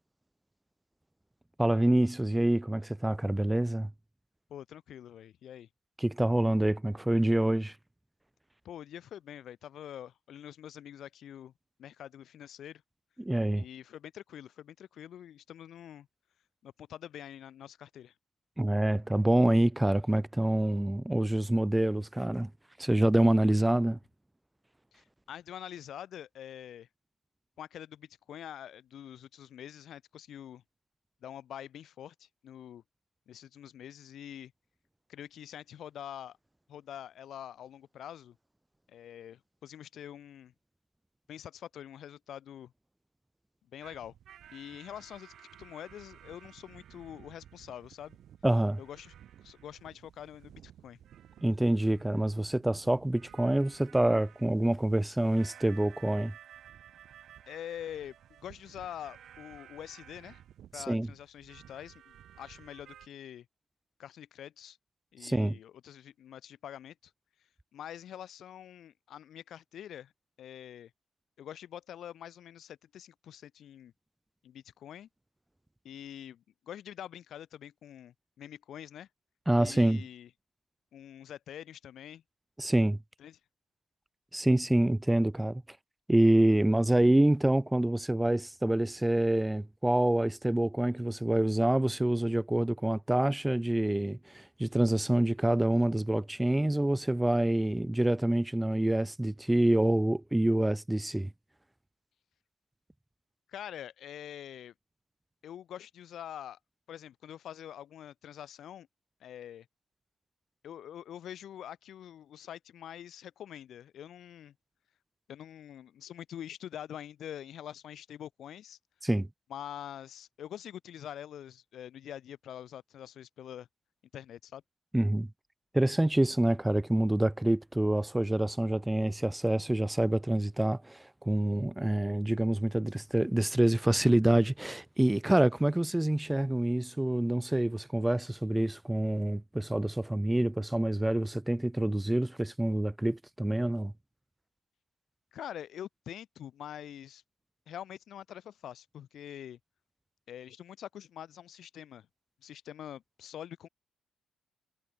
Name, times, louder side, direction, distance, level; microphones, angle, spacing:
voice 1, 1.6-3.9 6.0-7.7 13.2-13.6 18.6-22.5 22.8-24.0 48.4-48.8 51.4-56.3 60.8-61.1 65.2-65.6 79.5-80.0 82.6-83.0 84.3-85.6 86.1-101.3 119.0-119.3 124.9-125.3 125.7-143.9, right 1 dB, 10° right, 0.3 m, -27 dB
voice 2, 4.5-5.7 8.6-11.5 11.8-12.8 13.5-16.1 16.6-18.1 24.9-26.9 27.6-30.6 31.2-32.8 33.3-34.5 35.1-36.4 36.7-38.4 38.9-40.5 41.3-42.7 43.7-44.1 44.5-48.2 48.8-49.1 49.4-51.0 57.5-58.2 58.4-60.4 60.7-63.5 64.0-64.8 65.1-67.1 67.7-70.1 70.4-70.9 71.4-73.9 74.4-75.1 75.8-79.1 79.6-80.3 80.9-82.2 83.2-83.4 103.5-104.7 105.4-106.6 106.9-108.9 109.2-109.7 110.6-114.5 115.3-118.8 119.5-123.7 124.1-124.6 145.3-147.2 147.7-149.6 150.3-152.1 152.4-153.7, left 10 dB, 70° left, 0.7 m, -45 dB
sound 1, 43.8-63.1, right 10 dB, 70° right, 2.2 m, -55 dB
cardioid pair, 90°, 0 cm